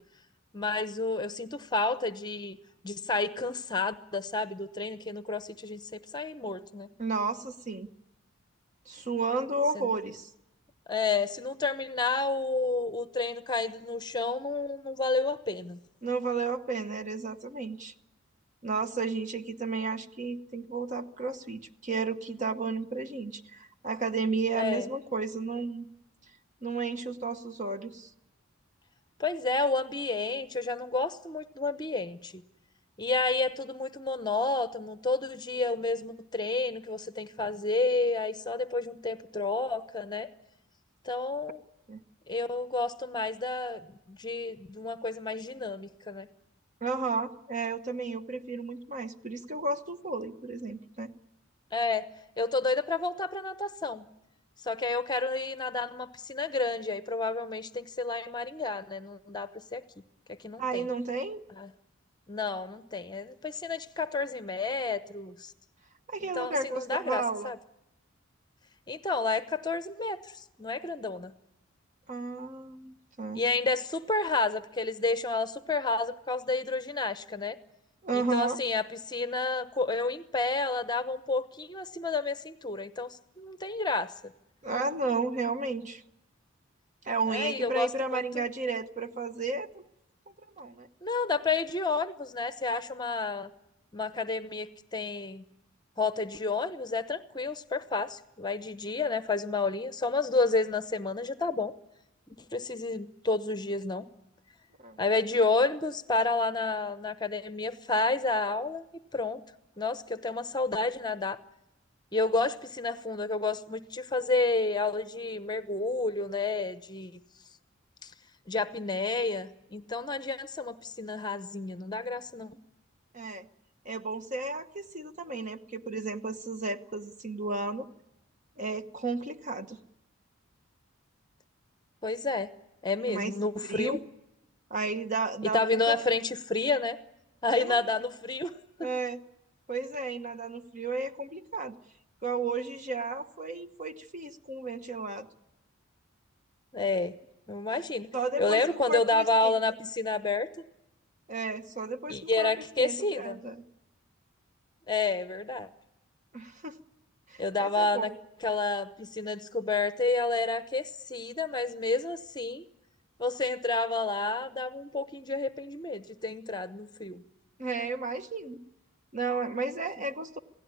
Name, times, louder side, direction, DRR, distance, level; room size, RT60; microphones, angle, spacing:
voice 1, 0.5-2.6 2.8-6.9 9.7-9.9 10.9-15.8 24.5-24.9 29.2-32.4 33.0-40.3 41.0-41.6 42.3-46.3 51.7-52.1 52.4-54.0 54.6-59.8 60.3-60.8 61.6-61.7 62.3-65.5 66.3-67.6 68.9-71.3 73.3-77.6 78.1-84.1 87.3-88.4 91.0-93.5 93.9-95.4 96.0-101.7 102.5-104.0 105.0-109.4 109.8-111.4 112.1-117.1 118.0-118.1 118.5-122.5 132.0-132.5 132.8-134.0 135.5-137.0 137.4-138.9 146.7-147.1 147.5-148.1 148.4-150.6 152.1-153.4 154.9-155.7 157.4-158.1 158.4-162.6 163.2-167.2, left 3 dB, 20° left, 12 dB, 0.9 m, -30 dB
voice 2, 7.0-7.9 8.9-10.3 16.0-17.9 18.6-25.9 26.6-28.1 41.9-42.0 46.8-51.1 60.6-61.4 66.1-67.5 72.1-73.4 78.0-78.6 84.6-86.0 87.0-89.8 90.6-90.9 104.8-105.0 123.1-123.5 123.8-127.9 128.6-129.8 133.1-133.3 133.7-134.0 134.7-135.6 135.9-136.0 137.6-137.8 138.8-139.2 139.7-141.7 142.2-145.3 148.1-149.6 151.3-152.5 152.8-153.6 156.3-156.8 157.3-158.1 167.6-168.6 169.1-170.4, right 3 dB, 35° right, 9 dB, 1.1 m, -33 dB
27.5 x 17.5 x 9.8 m, 0.90 s
head